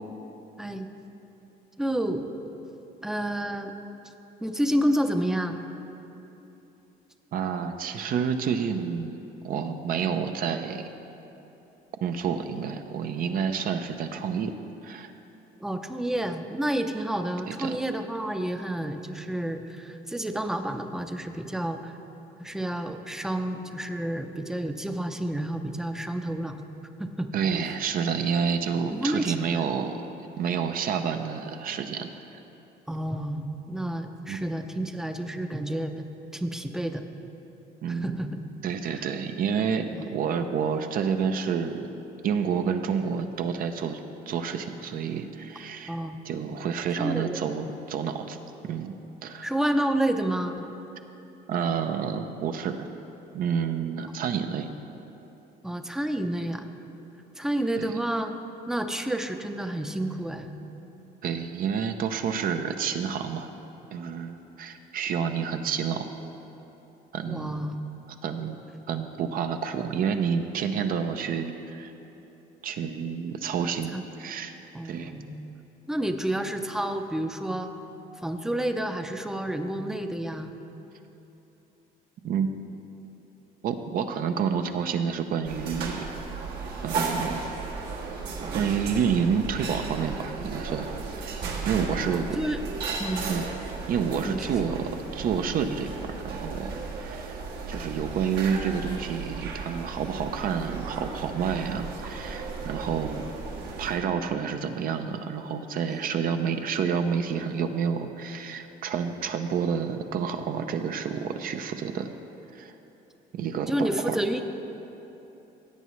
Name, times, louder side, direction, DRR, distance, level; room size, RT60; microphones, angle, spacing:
voice 1, 1.8-2.3 3.0-3.7 4.4-5.6 15.6-21.9 22.4-26.6 27.0-27.3 28.9-29.6 32.9-36.1 36.3-37.0 37.9-38.4 38.9-39.0 39.9-40.1 45.9-46.2 47.0-47.5 49.4-50.7 55.6-56.7 57.4-58.3 58.7-60.5 67.3-67.8 73.9-74.0 74.7-75.3 75.9-77.7 78.2-80.5 91.9-92.6 93.0-93.3 94.3-94.5 113.7-114.4, right 1 dB, 5° right, 7 dB, 0.5 m, -30 dB
voice 2, 7.3-10.9 12.0-14.5 14.8-15.1 17.5-17.8 27.3-30.0 30.4-32.4 34.3-34.4 37.8-38.2 38.6-41.9 42.2-46.0 46.3-48.4 48.6-48.9 49.2-49.6 51.5-52.9 53.3-54.7 61.2-63.5 63.9-66.1 67.1-67.7 68.2-68.6 68.9-71.9 72.6-73.9 74.2-74.5 74.8-75.1 82.2-82.5 83.6-86.1 86.8-87.5 88.5-90.9 91.2-91.4 91.6-92.4 93.2-93.5 93.9-97.4 97.7-103.2 103.8-112.1 112.5-112.7 113.3-114.1, right 7 dB, 60° right, 7 dB, 0.6 m, -29 dB
sound 1, 85.4-104.0, right 4 dB, 80° right, 1.6 m, -35 dB
16.5 x 8.1 x 3.1 m, 3.0 s
cardioid pair, 110°, 17 cm